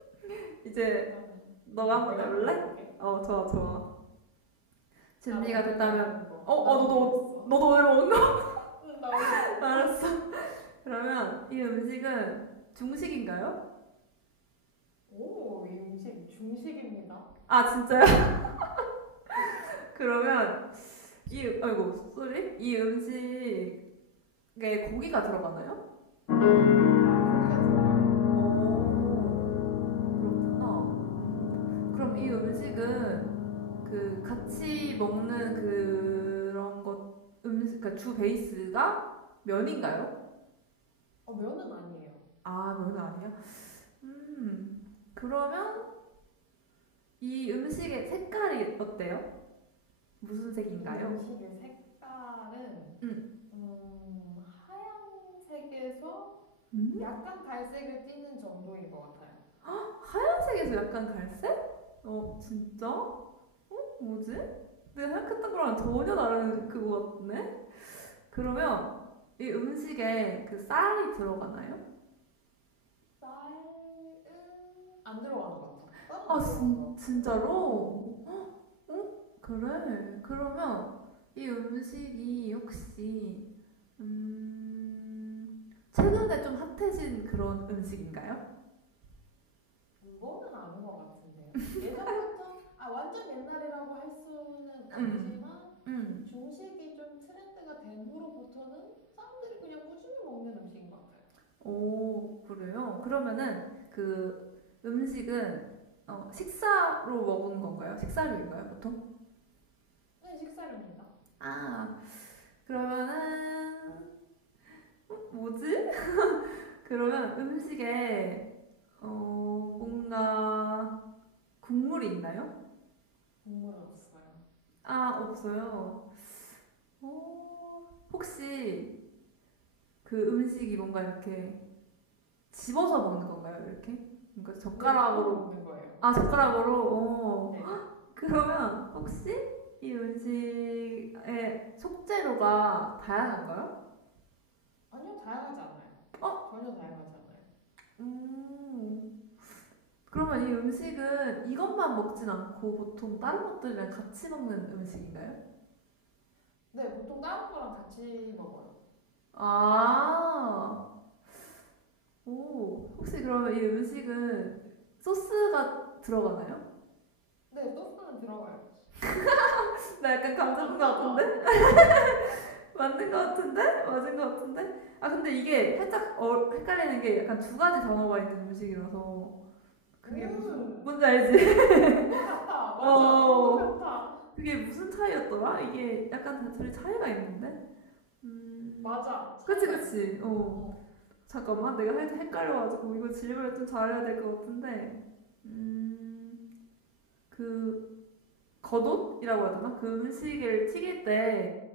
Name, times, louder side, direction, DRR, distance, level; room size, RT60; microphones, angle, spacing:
voice 1, 0.2-1.0 1.7-2.6 3.0-3.8 5.2-6.1 6.5-7.1 7.5-8.7 9.1-12.4 12.8-13.5 17.5-18.9 19.3-21.0 21.3-23.7 24.6-25.8 28.4-29.5 30.2-31.6 31.9-33.3 33.9-37.0 37.4-38.9 39.4-40.1 42.4-43.7 44.0-44.7 45.2-45.9 47.2-48.7 49.0-49.2 50.2-51.1 53.0-53.2 56.7-57.0 59.6-61.6 62.0-63.1 63.7-64.4 65.0-67.5 67.7-68.9 69.4-71.8 75.9-76.8 77.0-78.5 78.9-79.0 79.5-80.8 81.4-83.4 84.0-85.5 85.9-88.4 91.5-92.2 94.9-95.3 95.9-96.2 101.6-103.6 104.0-104.3 104.8-105.6 106.1-108.9 111.4-112.3 112.7-114.1 114.7-114.8 115.1-118.4 119.0-120.9 121.6-122.5 124.8-125.9 127.0-127.8 128.1-128.9 130.1-131.5 132.6-134.0 134.4-135.4 136.0-137.8 138.2-139.5 139.8-141.5 141.8-143.7 146.2-146.4 148.0-149.0 149.4-149.6 150.1-152.7 153.0-155.3 159.4-160.8 161.3-161.5 162.3-164.5 165.1-165.7 166.0-166.6 168.9-174.7 175.0-179.3 180.1-180.6 180.9-182.0 182.8-183.6 184.4-187.5 188.2-188.9 189.6-190.6 191.3-194.9 195.4-196.4 197.4-197.7 198.6-201.5, right 4 dB, 65° right, 1 dB, 1.4 m, -30 dB
voice 2, 1.1-2.9 5.3-7.5 8.8-9.9 15.1-17.3 27.0-28.1 41.3-42.2 50.8-51.7 52.0-52.9 53.5-56.4 57.0-59.4 73.2-77.4 77.6-77.9 90.0-95.7 96.3-101.2 110.2-111.1 123.4-124.4 134.7-136.5 137.5-137.7 144.9-146.0 146.5-147.5 156.7-158.8 167.5-168.6 170.4-171.9 180.0-181.0 181.8-184.2 188.8-190.1 190.5-190.8, equal, 20° left, -3 dB, 1.8 m, -41 dB
sound 1, 26.3-36.3, left 8 dB, 65° left, 0.8 m, -27 dB
7.9 x 7.3 x 4.3 m, 0.90 s
omnidirectional pair, 1.8 m